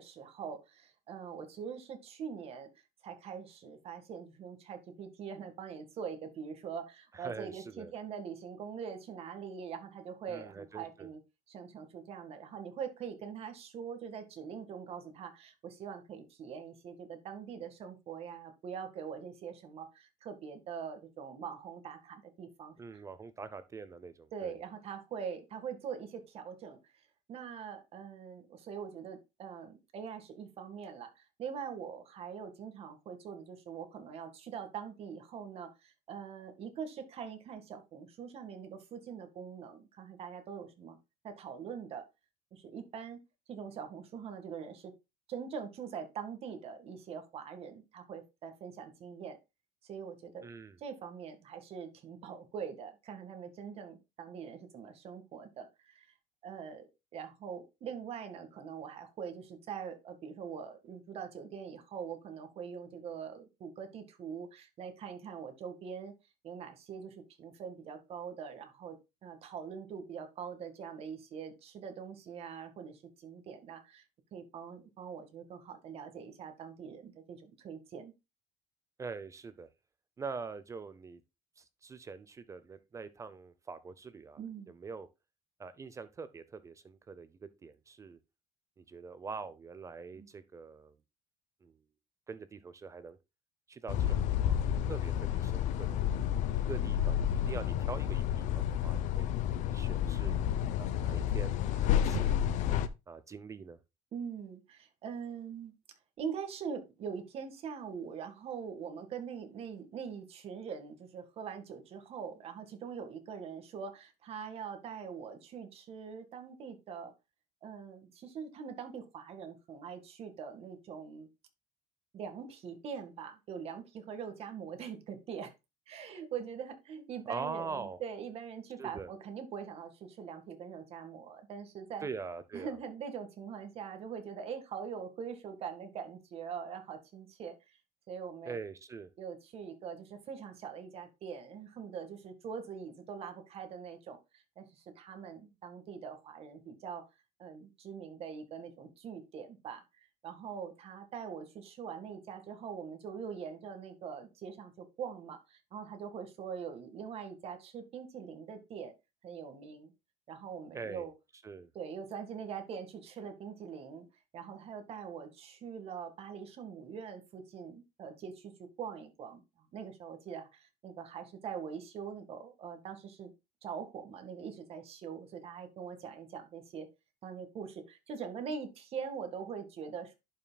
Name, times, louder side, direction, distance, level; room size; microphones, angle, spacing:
voice 1, 0.0-2.7 3.0-11.2 11.5-23.0 24.3-26.8 27.3-41.0 41.2-42.1 42.5-43.2 43.5-44.9 45.3-49.4 49.9-50.5 50.8-56.1 56.4-66.1 66.4-74.0 74.3-78.1 84.4-84.7 90.1-90.3 104.1-105.7 106.2-117.1 117.6-121.3 122.1-125.5 125.9-132.1 132.5-137.6 138.1-138.6 139.2-147.1 147.4-149.8 150.2-158.9 159.2-159.9 160.3-161.1 161.8-164.1 164.3-168.5 168.8-173.3 173.6-176.9 177.2-180.2, right 7 dB, 50° right, 1.8 m, -43 dB
voice 2, 7.1-7.9 10.3-11.1 22.8-24.5 50.4-50.8 79.0-79.7 80.2-81.2 81.6-84.4 84.7-85.1 85.6-88.2 88.8-91.0 91.6-91.7 92.3-93.2 93.7-96.1 96.5-99.3 99.7-100.4 100.8-102.5 103.1-103.8 127.3-128.0 128.8-129.1 132.0-132.8 138.5-139.1 160.7-161.1 161.4-161.7, right 5 dB, 25° right, 0.6 m, -43 dB
sound 1, 93.9-102.9, left 10 dB, 65° left, 0.7 m, -30 dB
11.0 x 5.8 x 2.2 m
cardioid pair, 130°, 13 cm